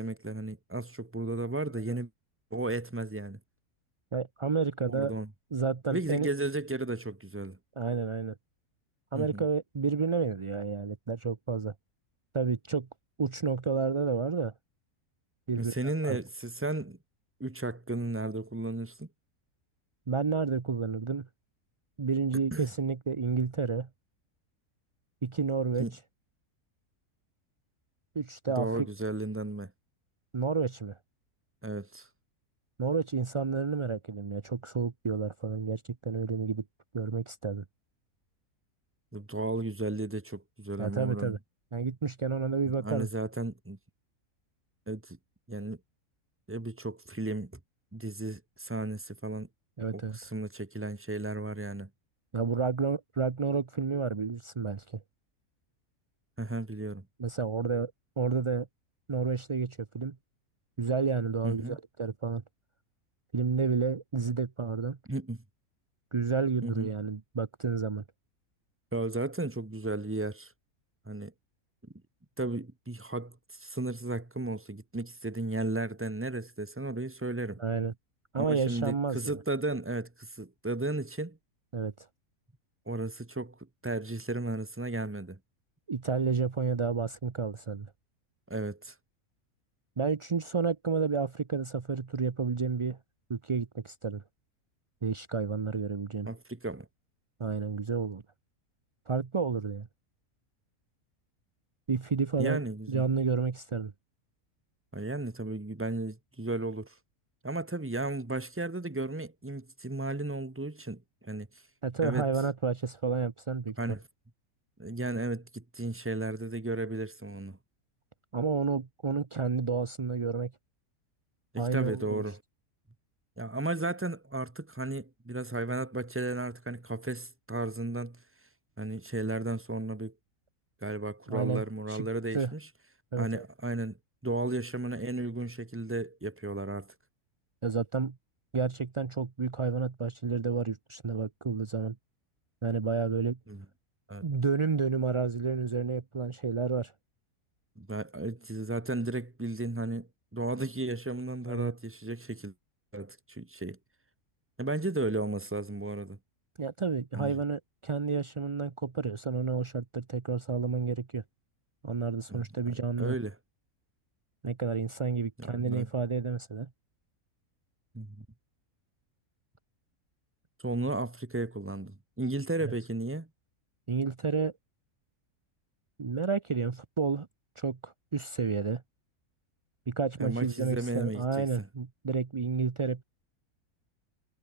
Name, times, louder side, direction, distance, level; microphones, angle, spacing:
voice 1, 0.0-2.1 2.5-3.4 4.9-5.3 5.9-7.6 9.1-9.4 15.6-17.0 17.4-19.1 22.5-22.7 25.8-25.9 28.6-29.7 31.6-32.1 39.1-41.4 42.8-43.8 44.9-45.2 45.5-45.8 46.5-47.5 47.9-49.5 49.9-51.9 56.4-57.1 61.4-61.8 65.1-65.4 66.6-66.9 68.9-70.5 71.1-71.3 72.4-77.6 78.3-81.4 82.9-83.6 83.8-85.4 88.5-88.9 96.3-96.9 102.4-103.0 104.9-106.9 107.4-111.5 112.0-112.3 113.8-114.0 114.8-117.6 121.5-122.4 123.4-128.2 128.8-130.1 130.8-132.7 133.2-134.0 134.2-136.9 143.5-143.6 144.1-144.2 147.8-152.5 152.9-153.8 154.6-156.2 157.1-157.4 162.3-163.4 165.5-165.9 167.9-168.3 170.6-173.3 180.2-181.7, right 2 dB, 10° right, 1.0 m, -34 dB
voice 2, 4.1-5.1 5.5-6.3 7.8-8.3 9.1-11.7 12.3-12.9 13.2-14.5 15.5-15.7 16.0-16.2 20.1-21.3 22.0-23.9 25.2-25.9 28.1-28.9 30.3-31.0 32.8-36.6 36.9-37.6 40.8-41.4 41.7-43.1 49.8-50.2 52.3-55.0 57.2-58.7 59.1-60.2 60.8-62.4 63.3-65.0 66.1-68.0 77.6-77.9 78.3-79.3 81.7-82.1 85.9-87.9 90.0-93.0 93.3-94.2 95.0-96.3 97.4-98.2 99.1-99.9 101.9-102.6 102.9-103.9 111.8-113.8 118.3-120.5 121.6-122.2 131.3-131.6 131.9-132.1 132.3-132.5 133.1-133.4 137.6-138.1 138.5-142.0 142.6-143.4 144.2-146.9 151.5-151.7 156.6-161.2 161.8-163.2 164.4-166.7 172.6-172.7 173.9-174.5 176.0-177.3 177.6-178.8 179.9-183.0, right 5 dB, 35° right, 0.4 m, -30 dB
omnidirectional pair, 1.6 m